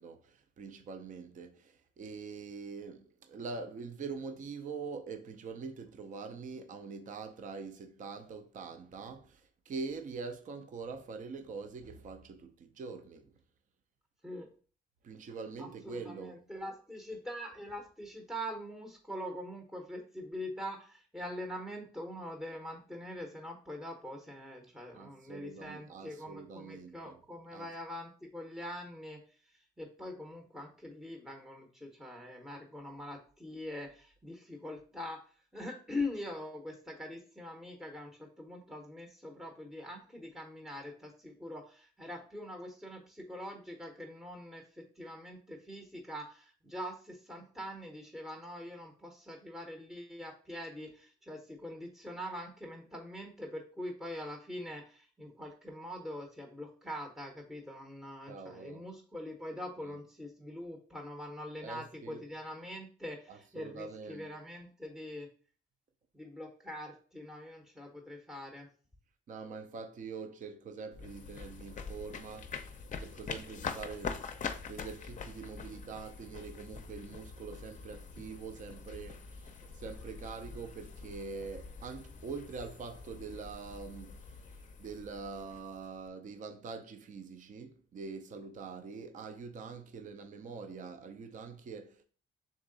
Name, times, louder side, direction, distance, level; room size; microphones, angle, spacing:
voice 1, 0.0-13.3 15.0-16.4 24.9-27.2 27.5-27.7 58.3-58.8 61.6-62.2 63.3-64.3 69.3-72.7 73.0-74.2 74.7-84.5 84.8-92.0, right 5 dB, 40° right, 0.5 m, -44 dB
voice 2, 15.6-65.3 66.1-68.7, left 1 dB, ahead, 0.7 m, -43 dB
Jogger gravel running sport suburban park, 70.9-86.1, left 5 dB, 40° left, 0.5 m, -44 dB
3.7 x 3.0 x 3.7 m
cardioid pair, 90°, 20 cm